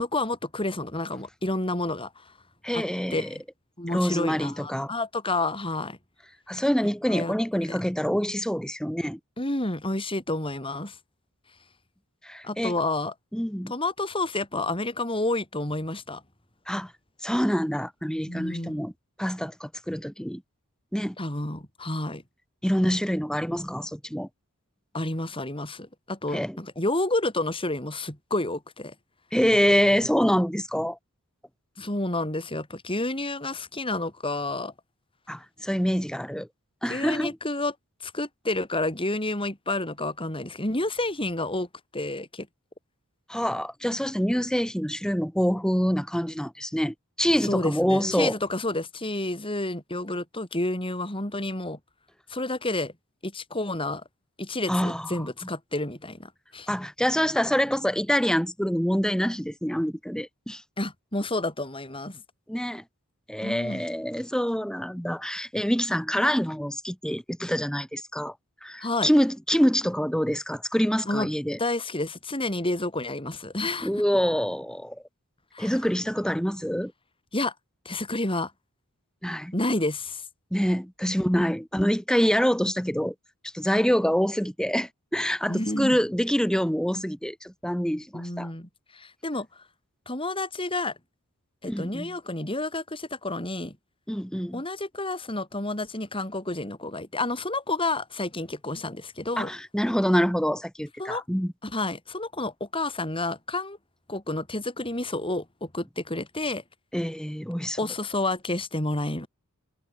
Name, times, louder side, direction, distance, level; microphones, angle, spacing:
voice 1, 0.0-2.3 2.7-2.8 3.1-3.4 3.8-6.0 7.1-7.3 7.7-7.8 9.4-11.0 12.4-13.1 13.7-16.2 18.3-18.9 21.2-22.2 24.9-28.9 31.8-34.7 36.9-37.7 38.0-41.7 41.9-42.5 47.4-51.8 52.3-52.9 53.2-54.0 54.4-56.7 60.8-62.2 63.4-63.8 68.8-69.1 71.1-71.3 71.6-73.9 75.5-75.7 77.3-77.5 77.8-78.5 79.5-80.2 85.5-86.0 88.1-89.6 90.1-90.9 91.6-93.8 94.5-99.5 101.0-101.2 101.6-103.8 104.1-106.6 107.8-109.3, left 2 dB, 25° left, 8.0 m, -30 dB
voice 2, 2.6-3.3 3.9-4.9 6.5-9.2 12.2-12.7 13.3-13.7 16.7-16.9 17.2-18.9 19.2-20.4 20.9-21.2 22.6-24.3 26.3-26.6 29.3-31.0 35.3-36.5 36.8-37.4 43.3-48.3 54.7-55.2 56.7-60.6 62.5-62.8 63.3-68.3 68.6-71.6 73.8-75.0 75.6-76.9 79.2-79.5 80.5-83.1 83.5-88.5 91.7-92.1 94.1-94.6 99.4-101.5 106.9-107.8, equal, 5° left, 6.1 m, -26 dB
head